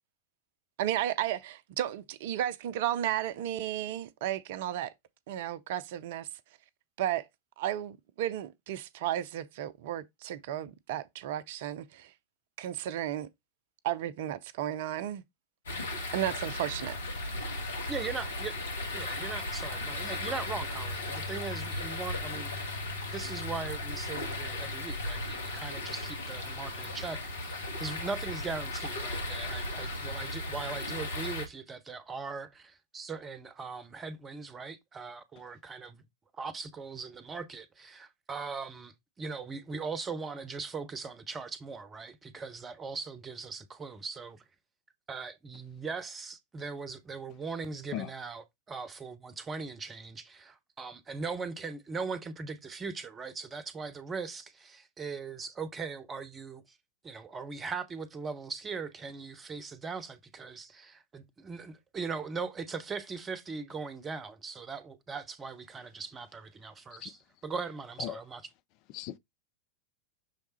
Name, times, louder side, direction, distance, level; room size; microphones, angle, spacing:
voice 1, 0.8-4.9 5.3-6.3 7.0-7.2 7.6-12.1 12.6-13.3 13.8-15.2 16.1-16.9, right 12 dB, 50° right, 0.5 m, -33 dB
sound 1, 15.7-31.5, left 2 dB, 70° left, 1.7 m, -36 dB
voice 2, 17.7-18.5 18.9-22.5 23.1-36.0 36.4-44.4 45.1-56.6 57.0-68.5, right 4 dB, 20° right, 0.9 m, -40 dB
voice 3, 47.9-48.1 67.0-67.1 68.0-68.1 68.9-69.2, left 12 dB, 40° left, 0.5 m, -36 dB
6.5 x 3.5 x 4.2 m
figure-of-eight pair, 90°, 0 cm